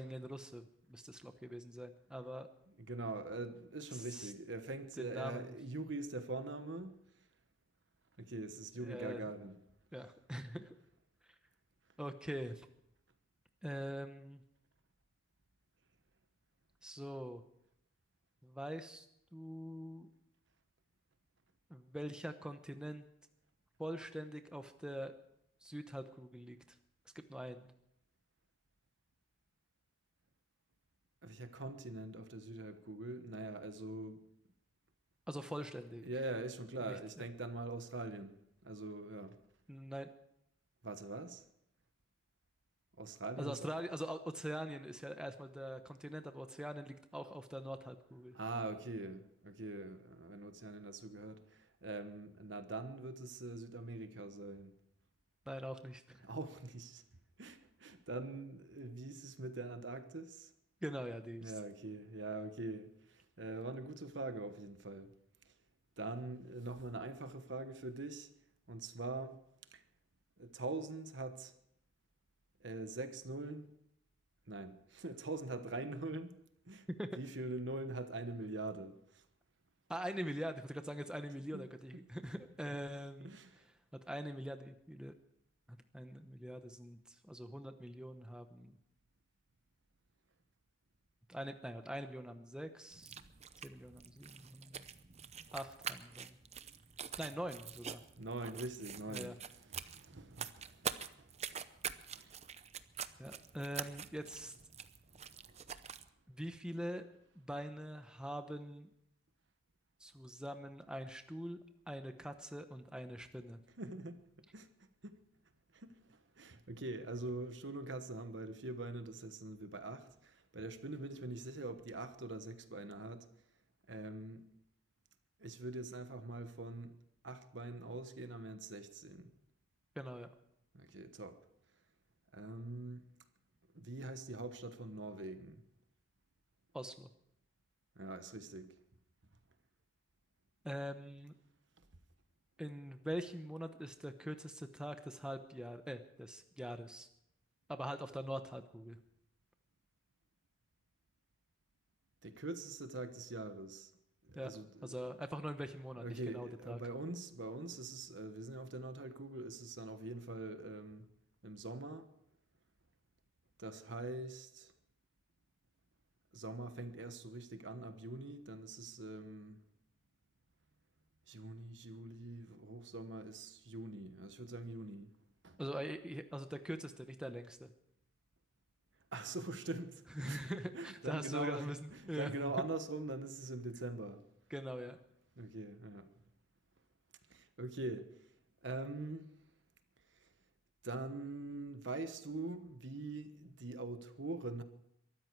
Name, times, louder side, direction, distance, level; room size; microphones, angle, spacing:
voice 1, 0.0-2.5 3.9-4.3 5.0-5.5 8.8-9.3 9.9-10.7 12.0-12.7 13.6-14.4 16.8-17.4 18.4-19.1 19.3-20.1 21.7-23.0 23.8-25.1 25.6-26.8 27.3-27.7 35.3-36.1 36.8-37.2 39.7-40.1 43.4-48.4 55.5-56.3 60.8-61.5 77.0-77.1 79.9-83.6 83.9-85.1 85.7-88.8 91.3-93.1 93.6-94.9 95.5-96.4 97.2-98.0 99.1-99.4 103.2-104.5 106.3-107.0 107.3-108.9 110.0-111.6 111.9-113.6 130.0-130.3 136.7-137.1 140.6-141.3 142.6-147.1 147.7-149.0 154.3-154.5 154.8-156.8 175.6-177.7 180.1-182.7 184.5-185.0, equal, 5° right, 0.9 m, -44 dB
voice 2, 2.8-6.9 8.2-9.6 31.2-34.2 36.0-38.4 38.6-39.4 40.8-41.4 43.0-43.7 48.3-54.7 56.2-57.0 57.4-60.5 61.4-65.1 66.0-68.3 68.7-69.4 69.7-69.8 70.4-71.5 72.6-73.7 74.5-76.9 77.2-79.2 81.5-81.6 83.2-83.5 98.2-99.3 99.7-101.3 102.1-102.4 105.4-105.5 113.8-114.2 114.5-115.2 115.7-123.3 123.9-124.5 125.4-127.0 127.2-129.3 130.7-131.4 132.3-133.1 133.7-135.6 138.0-138.7 152.2-153.9 154.2-155.0 156.0-161.1 161.4-162.1 163.6-164.7 166.3-169.6 171.3-175.1 175.4-175.6 179.1-184.2 185.4-186.1 187.3-188.1 188.6-189.3 190.2-190.3 190.8-194.6, right 2 dB, 65° right, 1.2 m, -44 dB
sound 1, 92.9-106.1, right 7 dB, 35° right, 0.7 m, -46 dB
23.0 x 13.0 x 4.7 m
head